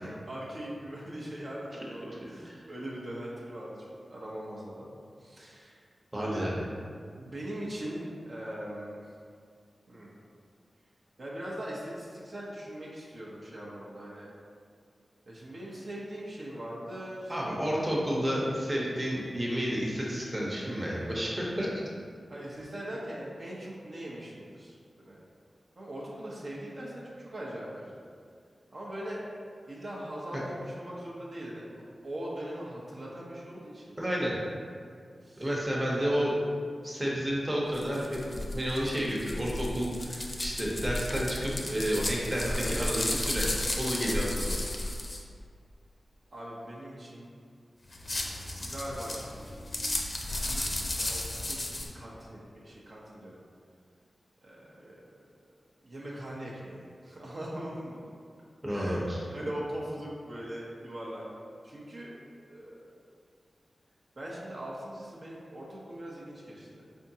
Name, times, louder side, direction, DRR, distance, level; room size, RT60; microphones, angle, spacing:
voice 1, 0.0-4.9 5.2-5.8 6.1-6.5 7.2-9.1 9.9-10.1 11.2-14.3 15.3-17.4 22.3-25.2 25.8-28.0 28.7-29.2 29.7-31.7 32.0-34.0 35.2-35.5 36.8-37.0 42.4-42.7 46.3-47.3 48.6-49.6 50.3-53.4 54.4-55.1 55.8-58.0 58.7-61.2 61.6-62.9 64.2-66.8, right 1 dB, 60° right, -6 dB, 0.7 m, -41 dB
voice 2, 6.1-6.6 17.3-21.7 30.3-30.4 34.0-34.3 35.4-36.3 36.8-43.5 43.8-44.5 58.6-59.2, equal, 25° right, -4 dB, 0.9 m, -31 dB
sound 1, 37.7-45.2 47.9-51.9, left 1 dB, 40° left, 0.5 m, -34 dB
4.5 x 3.6 x 2.7 m, 2.2 s
cardioid pair, 65°, 0 cm